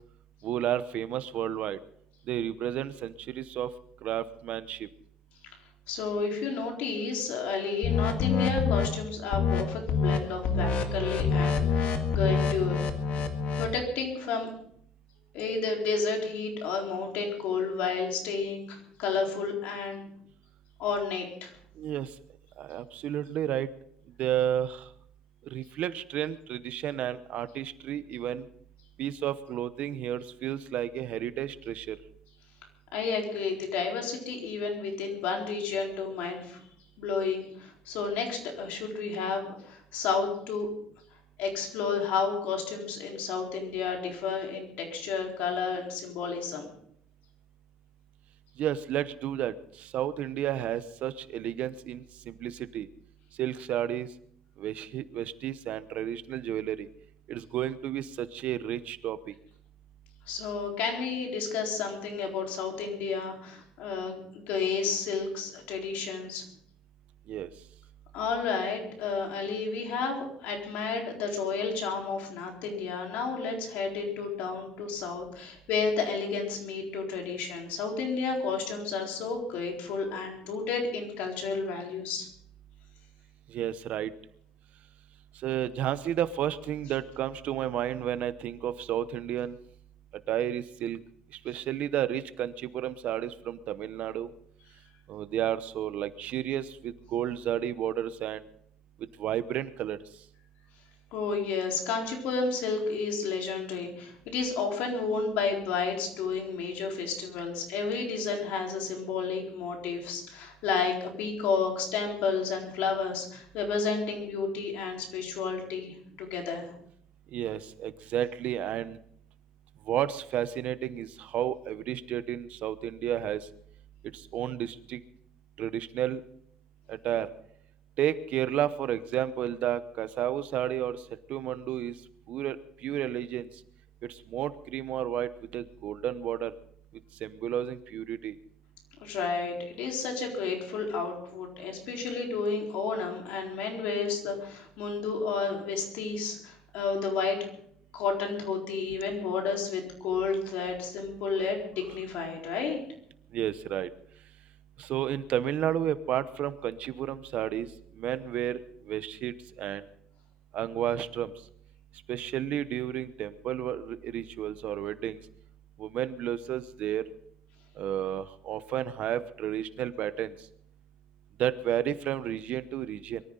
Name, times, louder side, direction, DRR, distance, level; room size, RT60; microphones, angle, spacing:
voice 1, 0.4-1.8 2.3-3.7 4.0-4.9 21.8-22.1 22.6-23.7 24.2-24.8 25.5-28.5 29.0-32.0 48.6-52.9 53.4-54.1 54.6-56.9 57.3-59.2 67.3-67.5 83.5-84.1 85.4-89.6 90.3-91.0 91.4-94.3 95.1-98.4 99.2-100.0 117.3-119.0 119.9-123.4 124.3-125.0 125.6-126.2 126.9-127.3 128.0-131.0 131.3-131.9 132.3-132.6 132.8-133.5 134.3-136.5 137.2-138.4 153.3-153.9 154.8-157.7 158.0-158.6 158.9-159.8 160.5-161.3 162.1-165.2 165.8-167.0 167.8-170.3 171.4-173.2, right 11 dB, 60° right, 14 dB, 0.9 m, -31 dB
voice 2, 5.9-12.8 13.6-14.5 15.3-20.0 20.8-21.5 32.9-36.6 37.0-40.7 41.4-46.7 60.3-66.4 68.1-82.3 101.1-116.7 139.0-147.4 147.9-152.8, left 5 dB, 85° left, 2 dB, 4.2 m, -31 dB
sound 1, 7.8-8.9 9.3-9.6 9.9-10.2 10.4-13.7, left 5 dB, 60° left, 1.9 m, -26 dB
23.0 x 14.0 x 3.9 m, 0.65 s
cardioid pair, 145°, 3 cm